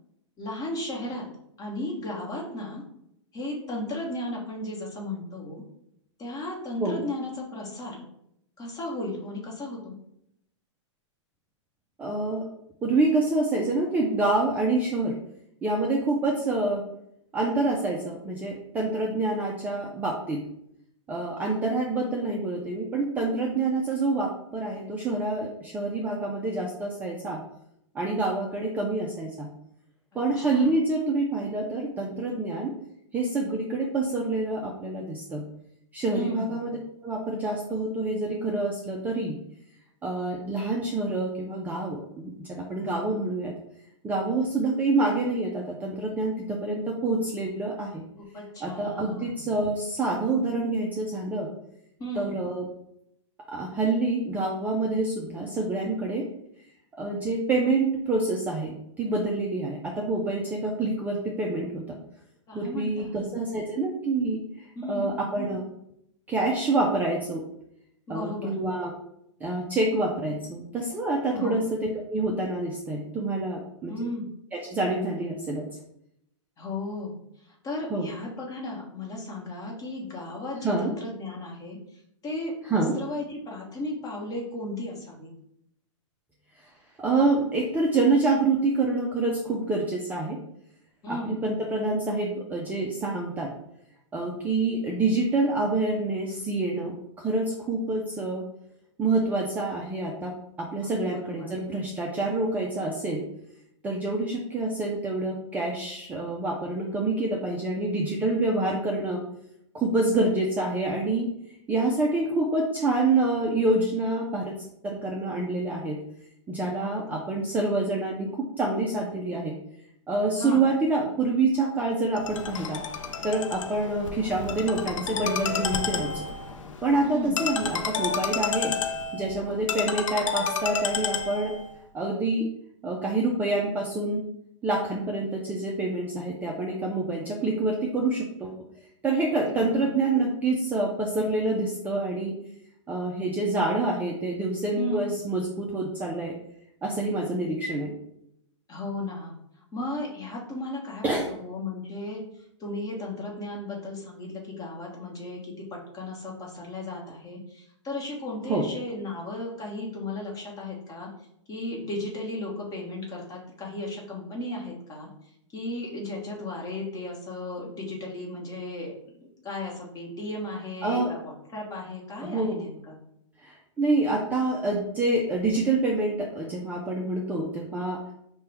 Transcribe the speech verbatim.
लहान शहरात आणि गावात ना, हे तंत्रज्ञान आपण जे जसं म्हणतो, त्या हो. तंत्रज्ञानाचा प्रसार कसा होईल हो आणि कसा होतो? अ, पूर्वी कसं असायचं ना, की गाव आणि शहर यामध्ये खूपच अ, अंतर असायचं. म्हणजे तंत्रज्ञानाच्या बाबतीत. अ, अंतराबद्दल नाही बोलत आहे मी, पण तंत्रज्ञानाचा जो वापर आहे, तो शहरा शहरी भागामध्ये जास्त असायचा आणि गावाकडे कमी असायचा. पण अच्छा. हल्ली जर तुम्ही पाहिलं तर तंत्रज्ञान हे सगळीकडे पसरलेलं आपल्याला दिसतं. शहरी हं. भागामध्ये त्याचा वापर जास्त होतो हे जरी खरं असलं तरी अ, लहान शहरं किंवा गाव ज्याला आपण गावं म्हणूयात, गावं सुद्धा काही मागे नाही आहेत आता तंत्रज्ञान तिथपर्यंत पोहोचलेलं आहे. खूपच आता छान. अगदीच अ, साधं उदाहरण घ्यायचं झालं हं. तर अ, हल्ली गावामध्ये सुद्धा सगळ्यांकडे अ, जे पेमेंट प्रोसेस आहे, ती बदललेली आहे. आता मोबाईलच्या एका क्लिकवरती पेमेंट होतं. काय पूर्वी म्हणता? कसं असायचं ना, की अ, हं. आपण अ, कॅश वापरायचो अ, बरोबर. किंवा अ, चेक वापरायचो. तसं आता हो. थोडंसं ते कमी होताना दिसतंय. तुम्हाला म्हणजे हं. याची जाणीव झाली असेलच. हो. तर हो. ह्यात बघा ना, मला सांगा, की गावात जे हां, तंत्रज्ञान आहे, ते हां. पसरवायची प्राथमिक पावले कोणती असावीत? अ, एकतर जनजागृती करणं खरंच खूप गरजेचं आहे. आपले हं. पंतप्रधान साहेब अ, जे सांगतात अ, की डिजिटल अवेअरनेस येणं खरंच खूपच अ, महत्त्वाचं आहे आता आपल्या अगदी सगळ्यांकडे. बरोबर. जर भ्रष्टाचार रोखायचा असेल, तर जेवढं शक्य असेल तेवढं कॅश अ, वापरणं कमी केलं पाहिजे आणि डिजिटल व्यवहार करणं खूपच गरजेचं आहे आणि यासाठी खूपच छान अ, योजना भारत सरकारनं आणलेल्या आहेत. ज्याला अगदी. आपण सर्वजणांनी खूप चांगली साथ दिली आहे. अ, हां. सुरुवातीला पूर्वीचा काळ जर आपण पाहिला, तर आपण अ, खिशामध्ये नोटांचे बंडल घेऊन फिरायचो. पण आता हं. तसं नाही. आता मोबाईल आहे, ज्याच्यामध्ये पेमेंट ॲप असतात आणि आपण अगदी अ, काही रुपयांपासून लाखांपर्यंतचे जे पेमेंट्स आहेत, ते आपण एका मोबाईलच्या क्लिकवरती करू शकतो. तर हे क हं. तंत्रज्ञान नक्कीच अ, पसरलेलं दिसतं आणि अ, हे जे जाळं आहे, ते हं. दिवसेंदिवस मजबूत होत चाललंय, असंही माझं निरीक्षण आहे. हो ना. मग ह्यात तुम्हाला काय वाटतं हो? म्हणजे तुम्ही हे तंत्रज्ञान बद्दल सांगितलं, की गावात म्हणजे किती पटकन असं पसरल्या जात आहे. तर असे कोणते हो. असे नावं काही तुम्हाला लक्षात आहेत का? की डिजिटली लोकं पेमेंट करतात. काही अशा कंपनी आहेत का? की ज्याच्याद्वारे ते असं डिजिटली म्हणजे काय असं Paytm अ, आहे का WhatsApp आहे? काय हो. आहे नेमकं? नाही आता अ, जे डिजिटल पेमेंट जेव्हा आपण म्हणतो, तेव्हा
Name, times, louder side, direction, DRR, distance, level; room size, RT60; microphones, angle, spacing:
voice 1, 0.4-1.3 1.6-2.8 3.3-5.6 6.2-8.0 8.6-10.0 30.1-30.7 36.1-36.6 48.2-49.4 52.0-52.4 62.5-63.2 64.7-65.1 68.1-68.5 71.3-71.7 73.9-74.3 76.6-77.1 77.6-85.3 91.0-91.4 100.8-101.5 116.8-117.2 120.4-120.6 127.0-127.4 139.5-139.9 144.8-145.2 148.7-149.3 149.7-152.2 152.6-161.1 161.5-165.1 165.5-168.9 169.2-173.0, left 1 dB, 20° left, -2 dB, 1.2 m, -35 dB
voice 2, 12.0-12.4 12.8-15.2 15.6-16.8 17.3-20.4 21.1-27.4 27.9-29.5 30.1-32.7 33.1-35.4 35.9-36.8 37.0-39.4 40.0-43.5 44.0-48.0 48.6-51.5 52.2-52.7 53.5-56.2 57.0-62.0 62.5-65.6 66.3-67.4 68.1-68.9 69.4-73.9 74.5-75.7 77.9-78.1 80.6-80.9 82.6-82.9 86.6-86.7 87.0-90.4 91.1-93.5 94.1-98.4 99.0-103.3 103.8-109.2 109.7-114.6 114.8-116.0 116.5-118.3 118.6-119.5 120.1-122.8 123.2-126.1 126.8-128.7 129.1-131.5 131.9-132.5 132.8-134.2 134.6-138.6 139.0-142.3 142.9-146.3 146.8-147.9 151.0-151.3 158.5-158.6 170.8-171.1 172.2-172.6 173.4-178.0, right 2 dB, 10° right, -2 dB, 0.4 m, -27 dB
Ringtone, 122.2-131.7, left 6 dB, 80° left, 0.6 m, -31 dB
5.5 x 2.3 x 3.4 m, 0.76 s
hypercardioid pair, 135°, 16 cm